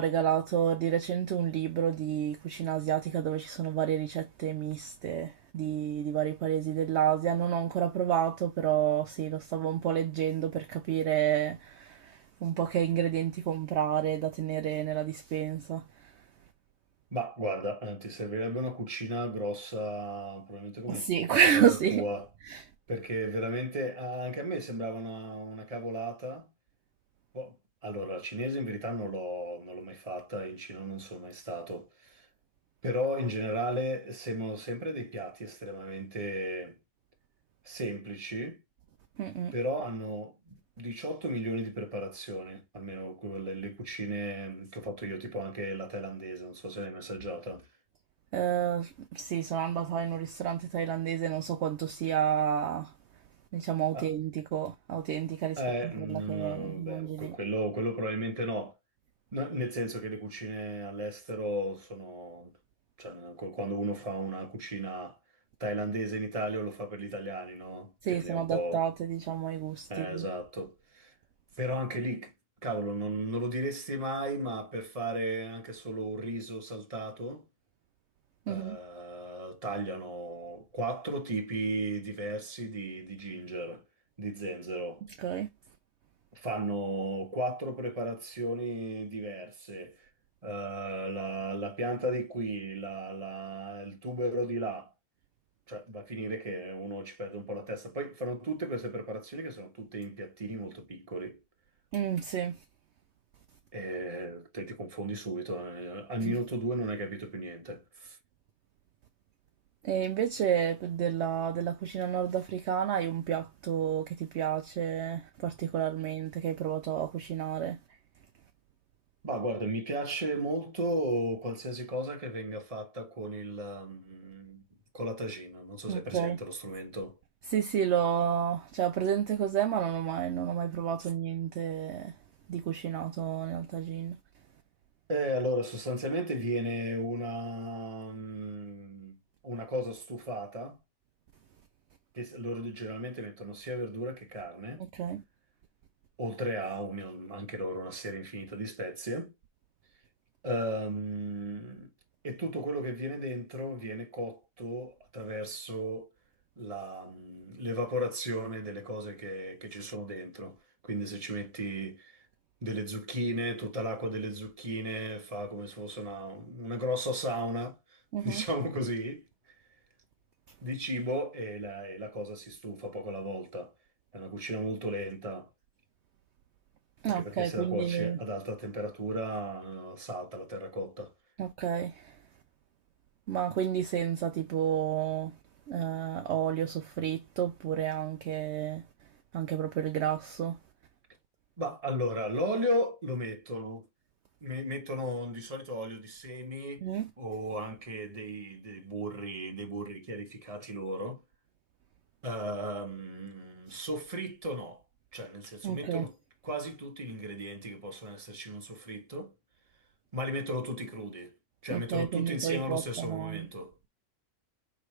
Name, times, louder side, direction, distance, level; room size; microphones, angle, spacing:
voice 1, 0.0-16.1 20.9-22.0 22.5-22.6 39.2-39.5 48.3-52.9 53.5-57.3 68.0-70.3 78.5-78.8 85.2-85.5 101.9-102.6 106.2-106.3 109.8-117.8 125.9-126.4 127.5-132.2 132.5-134.2 144.8-145.2 168.1-168.5 177.0-178.2 181.4-182.2 183.3-185.4 185.7-188.8 189.3-190.6 196.8-197.1 205.6-206.1 211.7-213.5, right 9 dB, 65° right, 0.7 m, -30 dB
voice 2, 17.1-22.2 22.9-26.5 27.3-27.6 27.8-32.3 32.8-36.8 37.6-38.6 39.5-47.7 53.9-54.1 55.6-58.8 59.3-62.5 63.0-65.2 65.6-68.8 69.9-71.1 71.6-72.3 72.6-77.5 78.5-83.8 84.2-85.0 86.3-90.1 90.4-94.9 95.7-101.4 103.7-108.2 119.2-124.6 124.9-127.2 135.1-139.2 139.4-140.8 142.1-144.9 146.2-149.3 150.4-151.9 152.2-156.1 156.6-160.6 160.8-162.2 162.6-169.2 170.6-173.7 174.1-175.5 177.1-181.1 191.6-193.9 194.4-196.9 197.2-201.2 202.2-204.8 205.1-206.1 206.4-209.3 210.1-211.3 211.6-213.7, right 1 dB, 25° right, 1.1 m, -35 dB
4.9 x 3.2 x 3.1 m
omnidirectional pair, 1.5 m